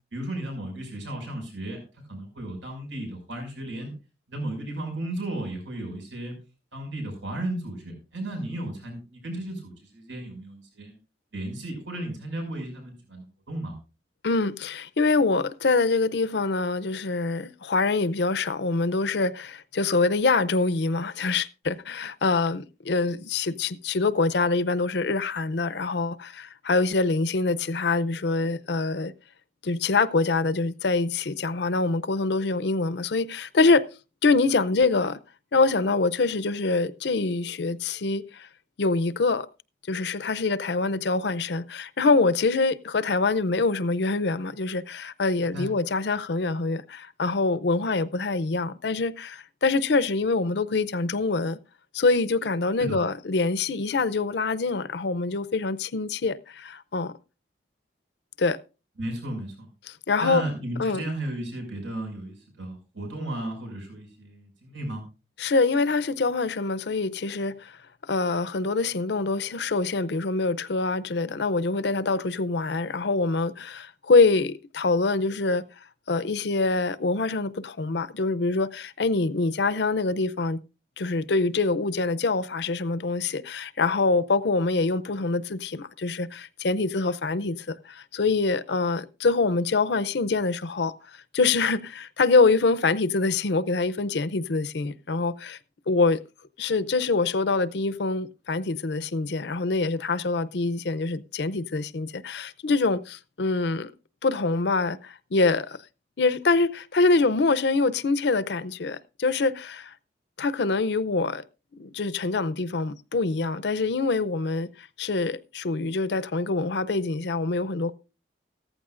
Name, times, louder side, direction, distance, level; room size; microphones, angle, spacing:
voice 1, 0.1-1.8 2.1-3.9 4.3-6.4 6.7-11.0 11.3-13.7 45.5-45.7 52.8-53.0 59.0-59.7 60.2-65.0, right 1 dB, 90° right, 6.0 m, -34 dB
voice 2, 14.2-29.1 29.6-33.8 34.2-35.2 35.5-38.5 38.8-39.5 39.9-51.6 51.9-57.1 58.4-58.6 59.9-60.4 60.8-61.0 65.4-67.7 68.1-75.6 76.1-80.6 81.0-90.9 91.3-95.6 95.9-96.2 96.6-103.9 104.2-105.8 106.2-109.9 110.4-111.4 111.7-117.9, left 3 dB, 65° left, 0.6 m, -25 dB
16.0 x 14.5 x 2.5 m
head